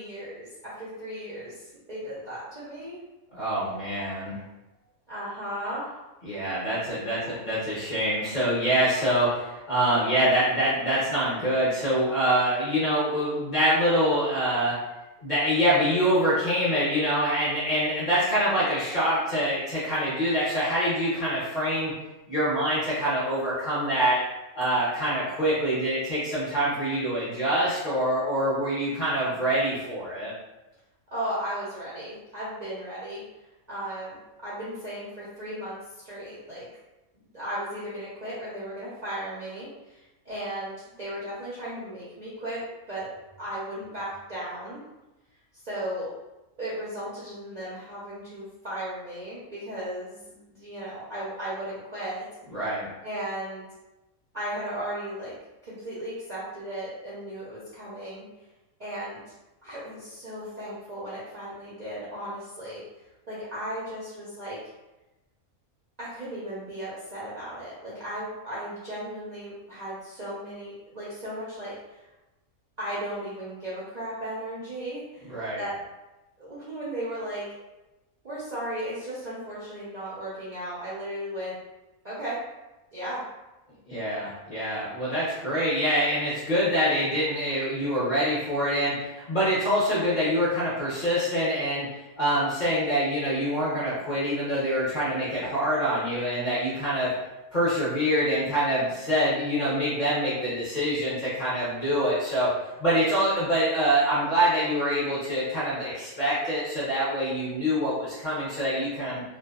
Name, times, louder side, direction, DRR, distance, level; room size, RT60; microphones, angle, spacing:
voice 1, 0.0-3.0 5.1-6.0 7.0-7.3 31.1-33.2 33.7-34.2 34.4-35.8 36.0-36.7 37.3-42.6 42.9-43.1 43.4-44.8 45.6-46.1 46.6-52.2 53.0-53.6 54.3-55.4 55.6-58.2 58.8-59.3 59.6-62.8 63.3-64.6 66.0-72.0 72.8-75.7 76.4-77.5 78.2-81.5 82.0-82.4 82.9-83.2, right 1 dB, 50° right, -10 dB, 0.5 m, -36 dB
voice 2, 3.3-4.4 6.2-14.8 15.2-21.9 22.3-24.2 24.5-30.3 52.5-52.9 75.3-75.6 83.9-91.9 92.2-97.1 97.5-102.5 102.8-109.2, equal, 45° left, -9 dB, 0.7 m, -25 dB
2.5 x 2.1 x 2.3 m, 1.0 s
omnidirectional pair, 1.5 m